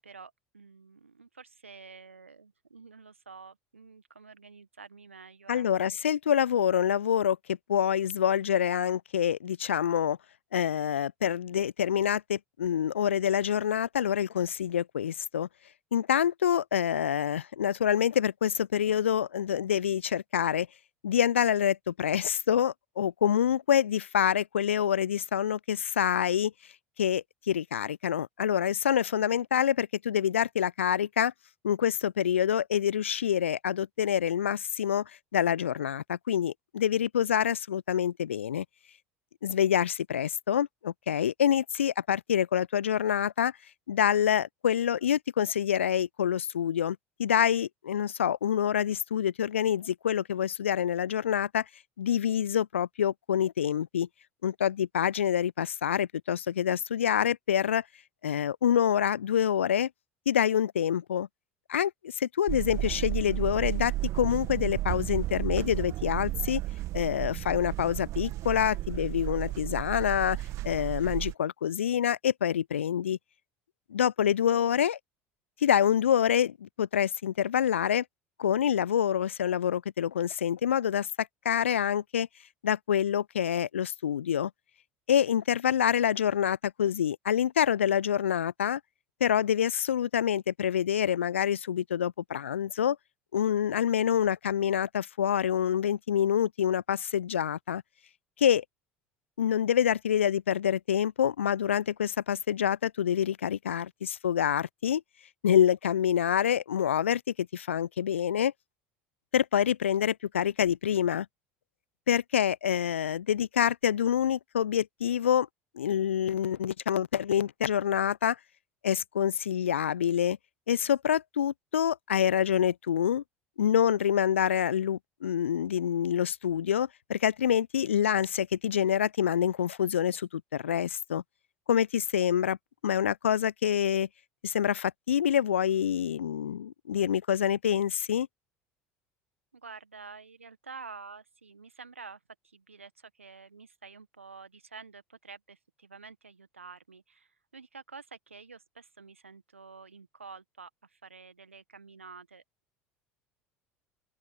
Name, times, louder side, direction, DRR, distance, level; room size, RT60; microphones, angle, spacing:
voice 1, 0.0-5.7 139.5-152.4, right 5 dB, 85° right, 1.7 m, -49 dB
voice 2, 5.5-10.2 10.5-15.5 15.9-20.7 21.0-26.5 27.0-31.3 31.6-35.0 35.3-38.6 39.4-43.5 43.9-51.6 52.0-54.1 54.4-57.8 58.2-59.9 60.3-61.3 61.7-66.6 66.9-70.4 70.6-73.2 73.9-75.0 75.6-78.0 78.4-82.3 82.6-84.5 85.1-88.8 89.2-93.0 93.3-97.8 98.4-98.6 99.4-105.0 105.4-108.5 109.3-111.3 112.1-115.5 115.8-118.4 118.8-120.4 120.7-123.2 123.6-131.2 131.7-132.6 132.8-134.1 134.4-138.3, left 9 dB, 75° left, 0.8 m, -26 dB
sound 1, 62.5-71.3, right 16 dB, 45° right, 2.0 m, -33 dB
open air
figure-of-eight pair, 70°, 7 cm